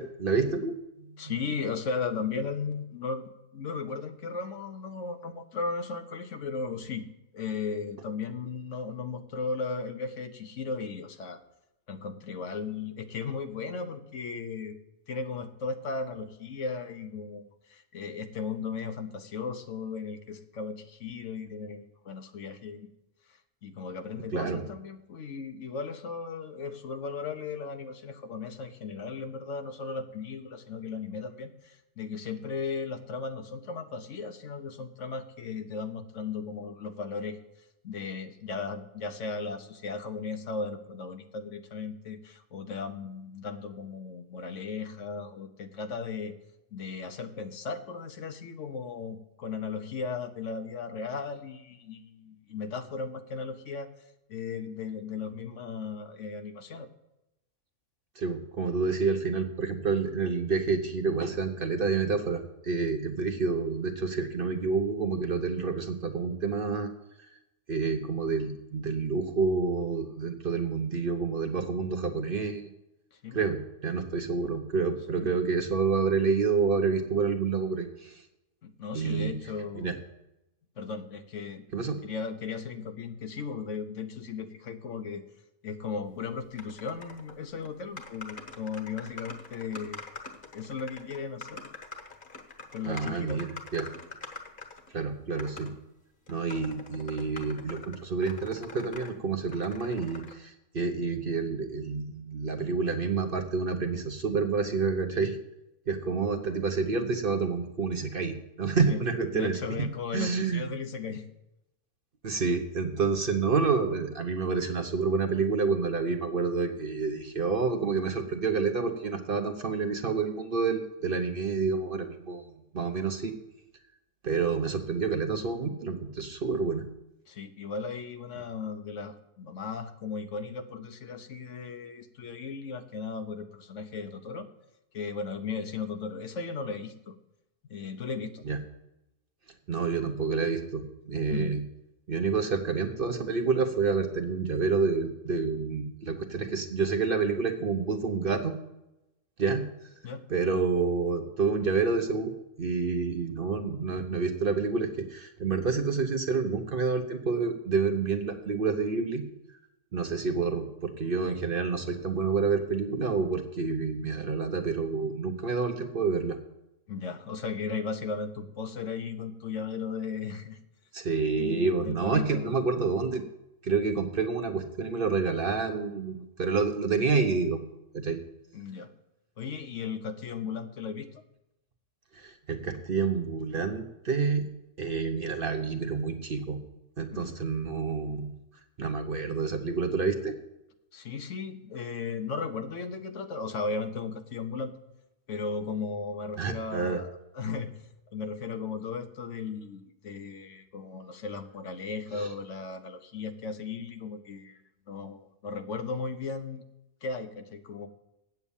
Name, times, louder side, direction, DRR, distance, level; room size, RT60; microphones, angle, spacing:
voice 1, 0.0-1.4 24.3-24.6 58.2-66.9 67.2-67.3 67.7-72.7 73.3-78.2 78.9-79.3 79.7-79.9 81.7-82.0 92.8-93.9 94.9-95.7 96.3-105.4 105.9-109.9 110.1-110.7 112.2-123.3 124.2-126.9 138.4-138.6 139.7-141.6 142.1-148.5 149.4-149.6 150.3-159.2 159.9-166.4 170.9-173.2 173.6-177.6 177.9-178.2 182.1-184.5 184.8-186.6 187.0-188.3 188.8-190.4 196.4-197.0 202.1-202.3, right 4 dB, 45° right, 5 dB, 0.9 m, -28 dB
voice 2, 1.2-3.2 3.5-7.1 7.3-11.4 11.9-14.8 15.1-22.9 23.6-37.4 37.8-46.3 46.7-53.9 54.3-56.9 73.1-73.4 75.2-75.3 78.6-80.0 80.8-81.7 82.0-85.2 85.6-90.0 90.5-91.6 92.7-93.4 108.9-109.0 109.3-111.2 127.3-134.5 134.9-137.1 137.7-138.4 141.3-141.5 150.0-150.2 166.9-170.6 171.4-172.5 178.5-178.9 179.4-181.2 187.1-187.4 190.9-194.7 195.3-197.7 198.1-204.6 204.9-206.6 207.0-207.9, left 5 dB, 65° left, 8 dB, 1.1 m, -36 dB
sound 1, 86.6-87.4 87.6-87.7 88.0-94.9 95.4-95.7 96.3-99.1 99.5-100.3, left 3 dB, 40° left, 1.3 m, -44 dB
8.4 x 8.2 x 7.0 m, 0.92 s
omnidirectional pair, 1.4 m